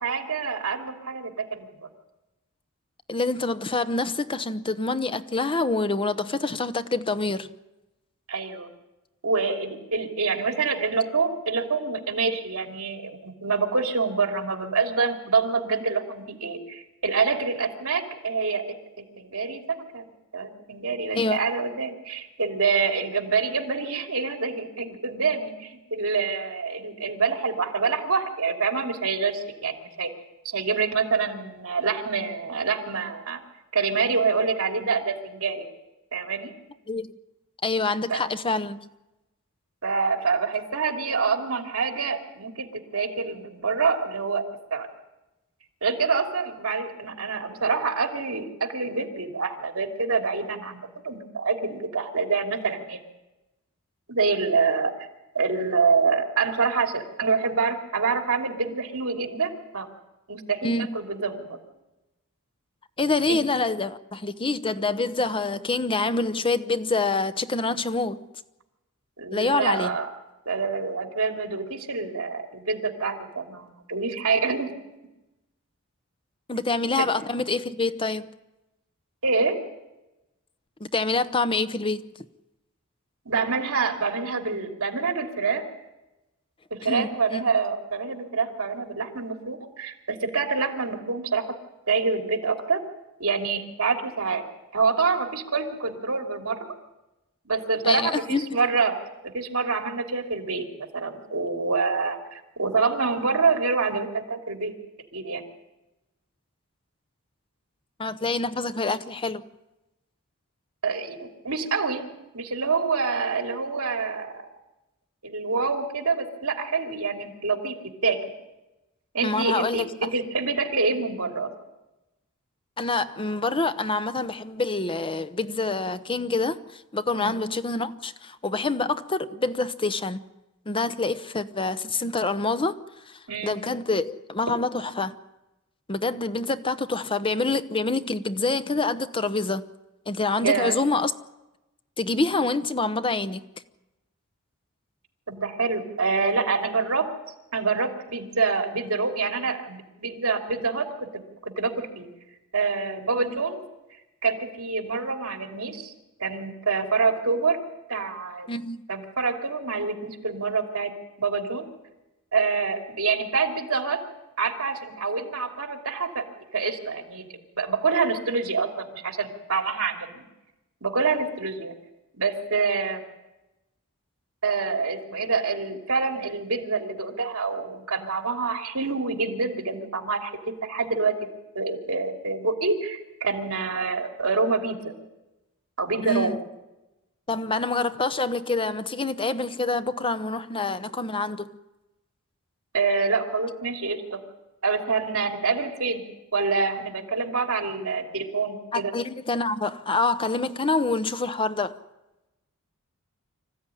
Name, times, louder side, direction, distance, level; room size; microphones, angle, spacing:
voice 1, 0.0-1.7 8.3-8.7 9.2-20.0 20.3-30.1 30.4-33.4 33.7-35.7 36.1-36.5 38.1-38.2 39.8-44.4 44.7-44.9 45.8-53.0 54.1-55.1 55.3-59.9 60.3-61.6 63.3-63.4 69.2-70.1 70.4-74.7 77.0-77.1 79.2-79.6 83.2-85.6 86.7-91.5 91.9-92.8 93.2-94.4 94.7-96.7 97.4-99.0 99.2-100.7 100.9-104.7 105.1-105.4 110.8-112.1 112.3-114.4 115.2-117.8 118.0-118.2 119.1-121.5 127.1-127.3 133.3-133.6 140.4-140.8 145.3-147.1 147.5-152.1 152.5-153.6 154.2-155.9 156.2-157.6 157.9-158.5 158.9-160.9 161.2-161.7 162.3-164.0 164.4-166.2 166.5-167.3 167.5-170.2 170.8-171.7 172.1-173.0 174.4-181.1 181.5-184.9 185.8-186.4 192.7-194.2 194.6-196.0 196.3-198.9, right 4 dB, 70° right, 3.0 m, -26 dB
voice 2, 3.1-7.5 21.1-21.4 36.9-37.1 37.6-38.9 60.6-60.9 63.0-68.3 69.3-69.9 76.5-78.3 80.9-82.1 86.8-87.4 97.8-98.6 108.0-109.4 119.2-119.9 122.8-130.2 130.7-132.8 133.1-135.1 135.9-139.6 140.1-141.1 142.0-143.4 153.2-153.3 158.5-158.8 186.0-186.4 187.3-191.6 198.7-201.8, left 3 dB, 25° left, 0.8 m, -26 dB
25.5 x 15.0 x 9.9 m
head